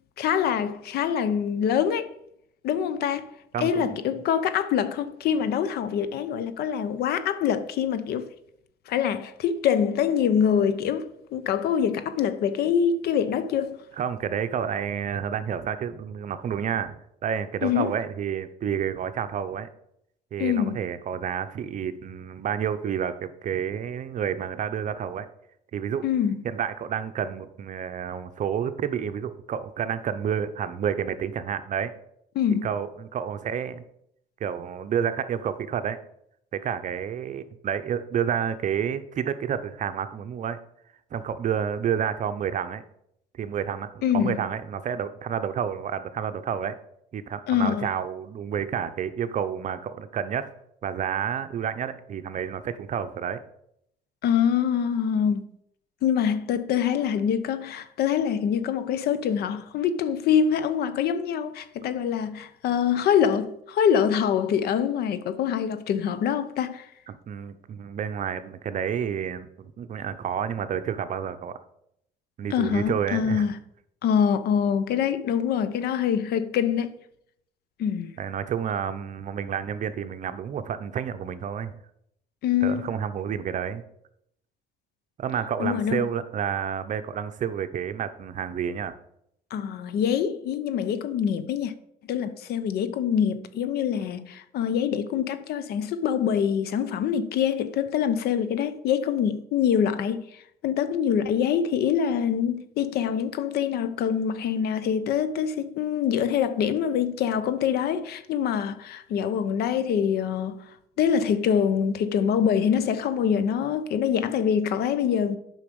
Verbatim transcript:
Khá là khá là lớn ấy, đúng không ta? Ý là kiểu có cái áp lực không khi mà đấu thầu dự án, gọi là có là quá áp lực khi mà kiểu phải là thuyết trình tới nhiều người, kiểu cậu có bao giờ có áp lực về cái cái việc đó chưa? Không, cái đấy cậu lại đang hiểu sao chứ, mà không đúng nha. Đây, cái đấu thầu Ừ. ấy thì tùy cái gói chào thầu ấy Ừ. thì nó có thể có giá trị ừm, bao nhiêu tùy vào cái, cái người mà người ta đưa ra thầu ấy. Thì ví dụ Ừ. hiện tại cậu đang cần một ờ, số thiết bị, ví dụ cậu đang cần mười hẳn mười cái máy tính chẳng hạn đấy, Ừ. thì cậu cậu sẽ kiểu đưa ra các yêu cầu kỹ thuật đấy, với cả cái đấy yêu- đưa ra cái chi tiết kỹ thuật hàng hóa cậu muốn mua ấy, xong cậu đưa đưa ra cho mười thằng ấy, thì mười thằng nó- Ừ. có mười thằng ấy nó sẽ đấu, tham gia đấu thầu, gọi là tham gia đấu thầu đấy, thì thằng, Ờ. thằng nào chào đúng với cả cái yêu cầu mà cậu đã cần nhất và giá ưu đãi nhất ấy, thì thằng đấy nó sẽ trúng thầu ở đấy. Ờ. Nhưng mà tôi tôi thấy là hình như có tôi thấy là hình như có một cái số trường hợp, không biết trong phim hay ở ngoài có giống nhau, người ta gọi là ờ, hối lộ hối lộ thầu, thì ở ngoài có có hay gặp trường hợp đó không ta? Ừm, bên ngoài cái đấy thì cũng cũng là có, nhưng mà tớ chưa gặp bao giờ cậu ạ, đi Ờ rủ như hả. chơi À. ấy. Ờ. Ờ, cái đấy đúng rồi, cái đó hơi hơi kinh đấy. Ừ. Đấy, nói chung là mà mình làm nhân viên thì mình làm đúng bổn phận trách nhiệm của mình thôi, Ừ, tớ cũng không ham hố gì về cái đấy. Ơ mà cậu đúng làm rồi sale đúng. là, là bây giờ cậu đang sale về cái mặt hàng gì ấy nhỉ? Ờ, giấy, giấy nhưng mà giấy công nghiệp ấy nha. Tôi làm sale về giấy công nghiệp, giống như là ờ, giấy để cung cấp cho sản xuất bao bì sản phẩm này kia, thì tôi tôi làm sale về cái đấy. Giấy công nghiệp nhiều loại, bên tớ có nhiều loại giấy, thì ý là đi chào những công ty nào cần mặt hàng nào thì tớ tớ sẽ ừ, dựa theo đặc điểm mà đi chào công ty đấy. Nhưng mà dạo gần đây thì ờ, tức là thị trường thị trường bao bì thì nó sẽ không bao giờ nó kiểu nó giảm, tại vì cậu thấy bây giờ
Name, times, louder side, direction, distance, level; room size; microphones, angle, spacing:
voice 1, 0.2-2.1 2.6-3.3 3.6-8.3 8.9-13.8 17.6-17.9 20.4-20.8 26.0-26.4 32.4-32.7 44.0-44.4 47.5-47.9 54.2-55.4 56.0-66.9 72.5-73.6 74.0-76.9 77.8-78.2 82.4-82.9 85.6-86.1 89.5-91.7 92.1-110.6 111.0-115.4, left 8 dB, 70° left, 0.7 m, -25 dB
voice 2, 3.5-4.0 14.0-19.7 20.3-25.3 25.7-26.1 26.4-31.9 32.6-33.8 34.4-36.0 36.5-40.6 41.1-42.8 43.4-46.8 47.1-50.5 50.8-53.4 67.1-71.6 72.4-73.4 78.2-81.7 82.6-83.8 85.2-88.9, right 8 dB, 45° right, 0.7 m, -30 dB
8.3 x 5.6 x 5.3 m
cardioid pair, 110°, 17 cm